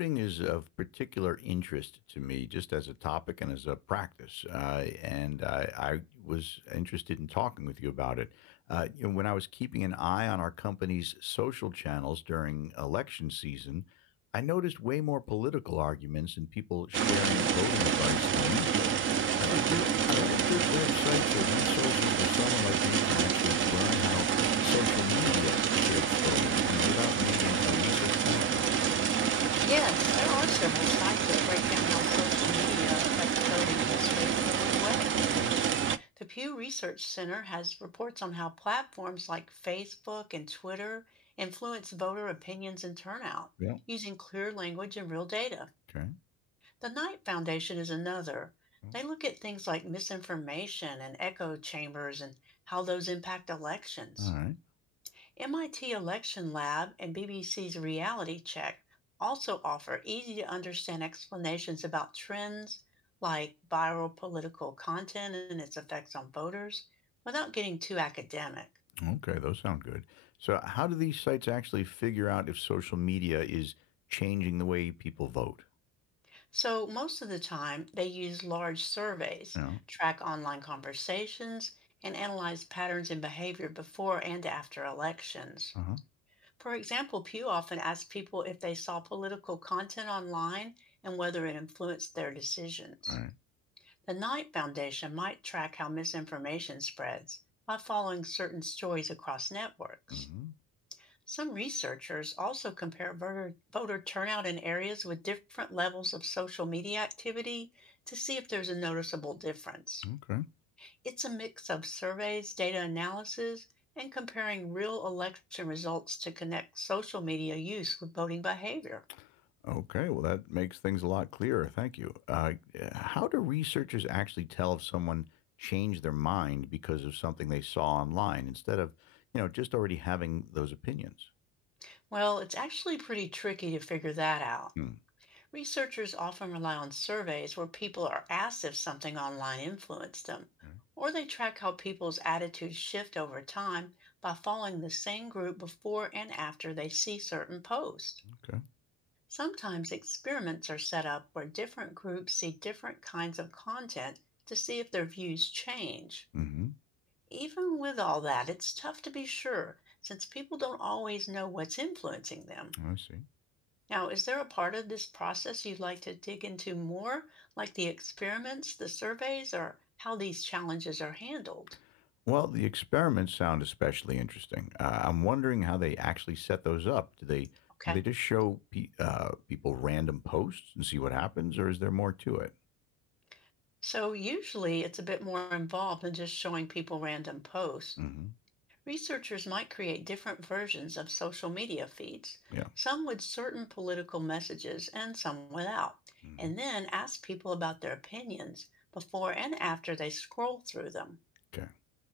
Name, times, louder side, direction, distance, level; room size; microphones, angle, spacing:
voice 1, 0.0-13.8 14.3-18.8 19.4-19.5 20.1-24.3 24.6-28.8 35.1-35.5 43.6-43.8 45.9-46.2 48.8-49.0 54.2-54.6 69.0-73.7 74.1-75.5 79.5-79.8 85.8-86.0 93.1-93.3 100.1-100.5 110.0-110.5 119.6-125.2 125.6-128.9 129.3-131.3 134.8-134.9 140.6-140.7 148.5-148.7 156.3-156.7 162.8-163.3 172.3-177.5 177.9-182.5 188.0-188.3 192.5-192.7 196.3-196.5 201.5-201.7, left 18 dB, 75° left, 0.5 m, -33 dB
sound 1, 16.9-36.0, right 8 dB, 30° right, 0.4 m, -28 dB
voice 2, 19.5-20.0 29.4-35.2 35.9-41.0 41.4-43.5 43.9-45.7 46.8-48.5 48.9-52.3 52.7-54.3 55.1-58.8 59.2-62.8 63.2-66.9 67.3-68.7 76.3-85.8 86.6-90.7 91.0-93.2 93.8-97.4 97.7-100.3 100.9-110.1 110.8-113.7 114.0-119.0 131.8-134.7 135.3-140.4 141.0-148.2 149.3-154.1 154.5-156.2 157.3-159.7 160.0-162.7 163.9-171.7 177.8-178.0 183.8-188.0 188.9-195.9 196.4-198.7 198.9-201.2, left 1 dB, ahead, 0.8 m, -37 dB
3.2 x 3.0 x 4.5 m
hypercardioid pair, 75°, 42 cm